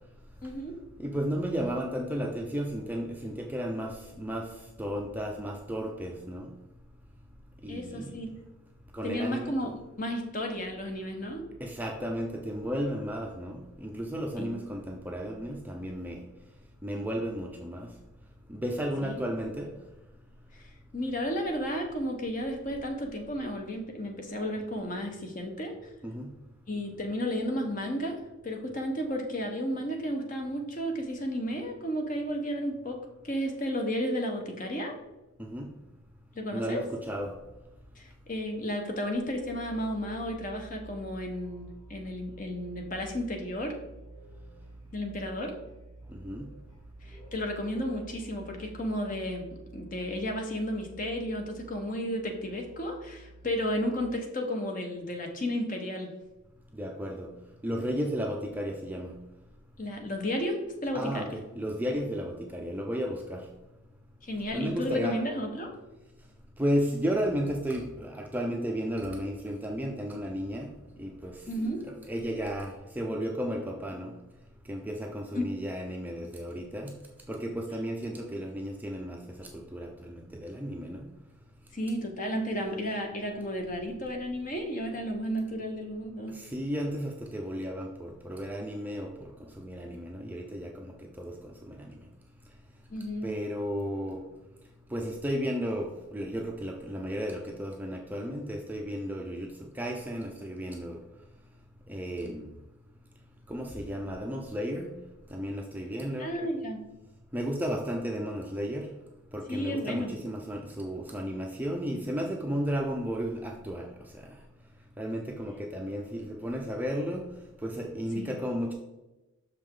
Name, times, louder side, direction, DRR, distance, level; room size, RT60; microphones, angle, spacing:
voice 1, 0.4-0.8 7.7-8.3 9.0-11.5 14.4-14.5 19.0-19.2 20.9-25.9 26.7-28.2 28.4-33.0 33.2-35.0 36.3-36.8 38.0-43.8 44.9-45.5 47.0-56.1 59.8-61.4 64.2-65.7 71.5-71.8 75.3-75.5 81.7-86.4 92.9-93.3 106.2-106.8 109.5-110.2 118.1-118.3, equal, 40° left, 3 dB, 1.0 m, -33 dB
voice 2, 1.0-4.5 4.8-6.5 7.6-8.1 8.9-9.5 11.6-16.2 16.8-17.9 18.5-19.7 26.0-26.3 35.4-35.7 36.5-37.3 46.1-46.4 56.7-57.3 57.6-59.1 60.9-63.4 64.5-65.2 66.6-70.7 71.0-71.3 72.1-74.1 74.7-76.9 77.3-81.1 86.3-89.3 89.6-91.3 91.7-91.9 93.2-94.2 94.9-99.5 99.8-101.0 101.9-102.5 103.5-104.9 105.3-106.3 107.3-108.8 109.3-113.9 114.1-114.2 115.0-117.3 117.6-118.7, equal, 10° right, 1 dB, 0.5 m, -33 dB
Musical instrument, 39.2-54.2, right 2 dB, 20° left, 2.2 m, -50 dB
6.4 x 5.2 x 3.8 m, 1.0 s
head